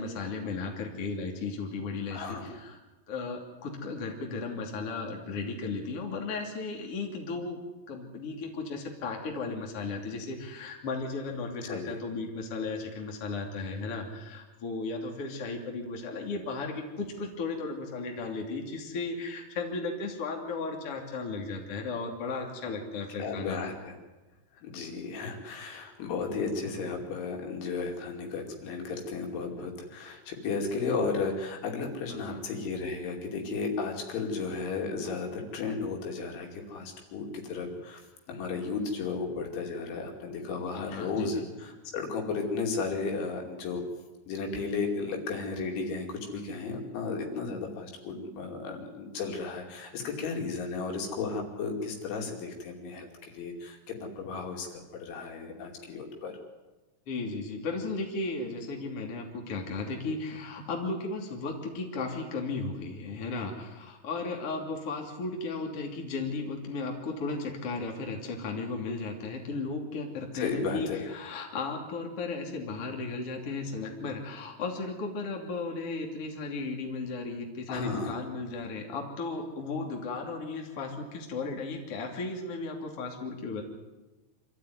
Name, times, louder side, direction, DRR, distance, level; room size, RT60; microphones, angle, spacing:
voice 1, 0.0-2.8 3.1-7.6 7.9-23.7 32.3-32.4 40.7-41.4 57.1-83.6, left 3 dB, 35° left, 1 dB, 2.8 m, -35 dB
voice 2, 2.1-2.5 11.6-11.9 23.2-23.9 24.6-38.0 38.3-43.8 44.3-56.3 70.4-71.0 77.7-78.2, left 4 dB, 65° left, 2 dB, 4.9 m, -34 dB
26.5 x 14.0 x 9.5 m, 1.1 s
omnidirectional pair, 6.0 m